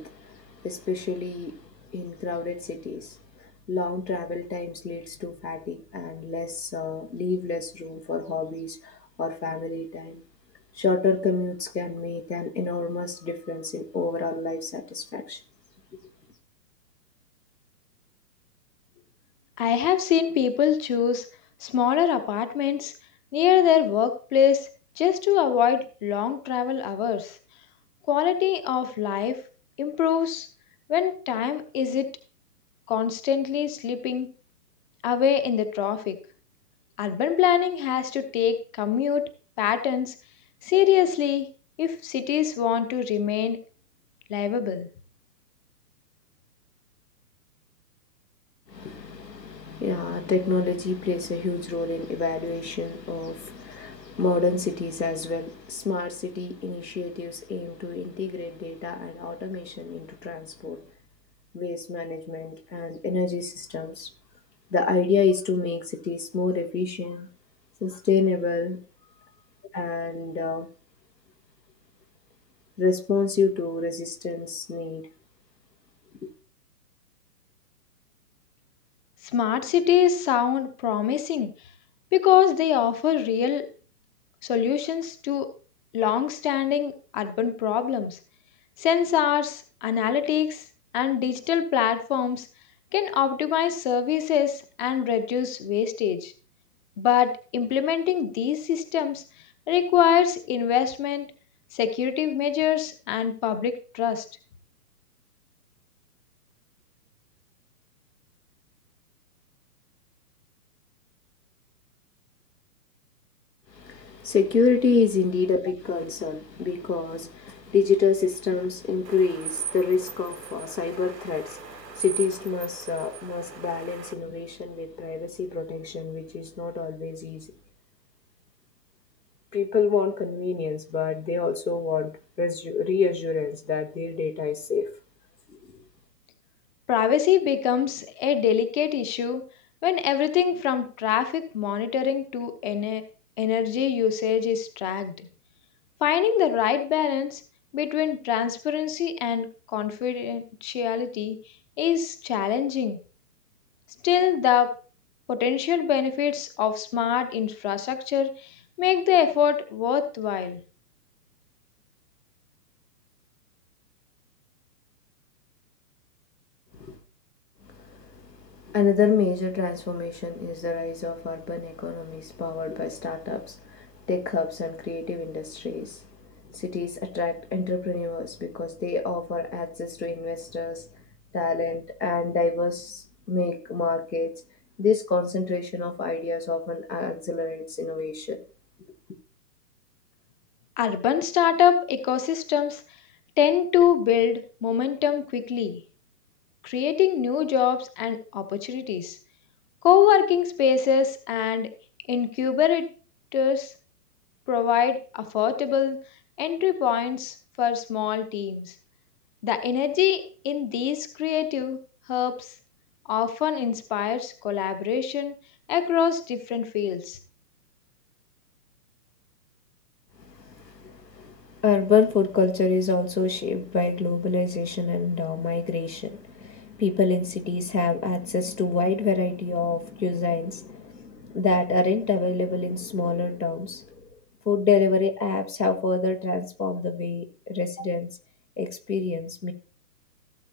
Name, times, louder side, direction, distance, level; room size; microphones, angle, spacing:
voice 1, 0.0-1.6 1.9-3.2 3.7-10.2 10.7-15.4 48.7-60.8 61.5-64.1 64.7-67.3 67.8-68.8 69.7-70.7 72.8-75.0 113.8-127.5 129.5-132.1 132.4-134.9 135.7-135.8 166.8-166.9 167.7-168.4 168.6-176.0 176.5-180.8 181.3-184.3 184.8-188.4 220.2-234.1 234.4-238.1 238.6-239.5, left 4 dB, 85° left, 1.8 m, -27 dB
voice 2, 19.6-21.3 21.6-22.9 23.3-24.7 25.0-27.4 28.1-29.4 29.8-30.5 30.9-32.1 32.9-34.3 35.0-36.2 37.0-39.2 39.6-40.1 40.6-41.5 41.8-43.6 44.3-44.9 79.3-81.5 82.1-83.7 84.4-85.5 85.9-88.2 88.8-90.6 90.9-92.5 92.9-96.3 97.0-99.2 99.7-101.3 101.7-104.2 136.9-139.4 139.8-143.0 143.4-145.3 146.0-147.4 147.7-151.4 151.8-153.0 154.0-154.7 155.3-160.6 190.8-192.8 193.4-195.8 196.6-199.2 199.8-201.7 202.1-202.9 203.3-203.7 204.5-206.0 206.4-208.7 209.4-211.8 212.1-212.5 213.1-215.3 215.7-217.2, left 9 dB, 30° left, 0.8 m, -24 dB
sound 1, 119.0-124.1, right 8 dB, 85° right, 1.3 m, -38 dB
16.0 x 7.3 x 2.8 m
figure-of-eight pair, 130°, 49 cm